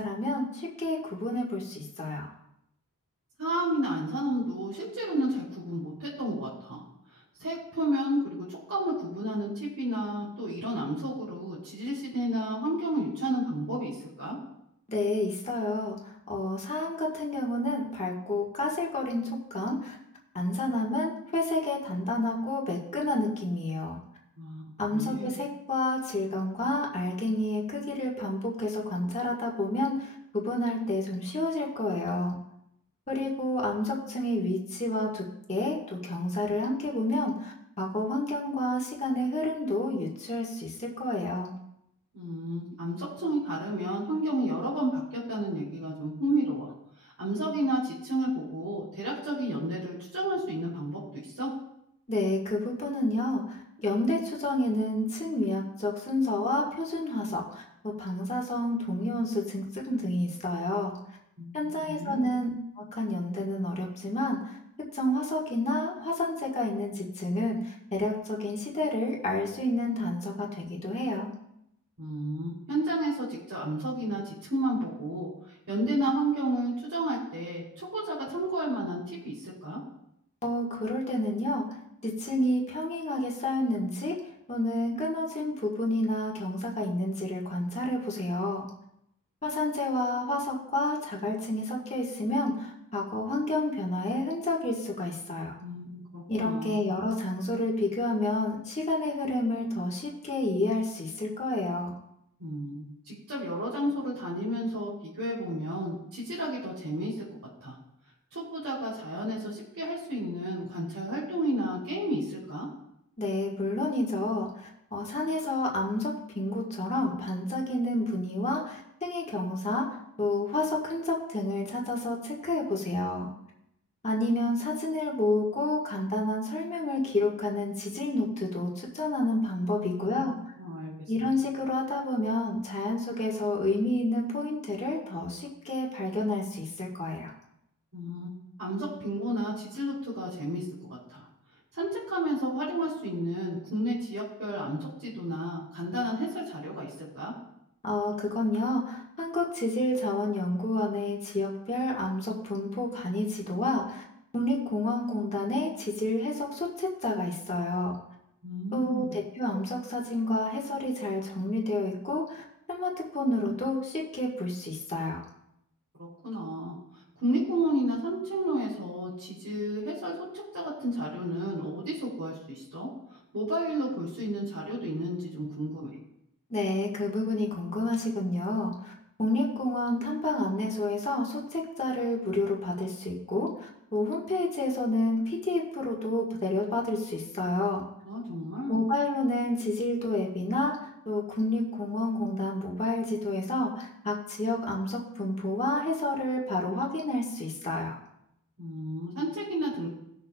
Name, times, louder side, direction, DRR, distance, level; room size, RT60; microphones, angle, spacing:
voice 1, 0.0-2.3 14.9-20.0 20.3-24.0 24.8-32.4 33.1-41.5 52.1-61.0 61.5-62.5 62.8-64.6 64.9-71.3 80.4-81.7 82.0-84.2 84.5-88.7 89.4-95.6 96.3-101.9 113.2-119.9 120.2-123.3 124.0-130.3 131.1-137.3 147.8-154.0 154.3-158.0 158.7-165.2 176.5-178.9 179.2-187.8 188.7-198.0, left 1 dB, 30° left, -2 dB, 1.5 m, -30 dB
voice 2, 3.4-6.8 7.4-14.4 24.4-25.3 42.1-46.7 47.0-51.5 61.4-62.3 72.0-75.3 75.7-79.8 95.6-96.8 102.4-107.2 107.6-107.7 108.3-112.7 129.7-130.9 131.2-131.3 137.9-138.3 138.6-140.6 141.1-141.3 141.7-147.3 158.4-159.2 166.0-166.7 167.2-170.1 170.5-175.9 188.0-188.8 198.6-199.9, right 1 dB, 80° right, -7 dB, 3.0 m, -32 dB
19.0 x 6.7 x 2.3 m, 0.77 s
head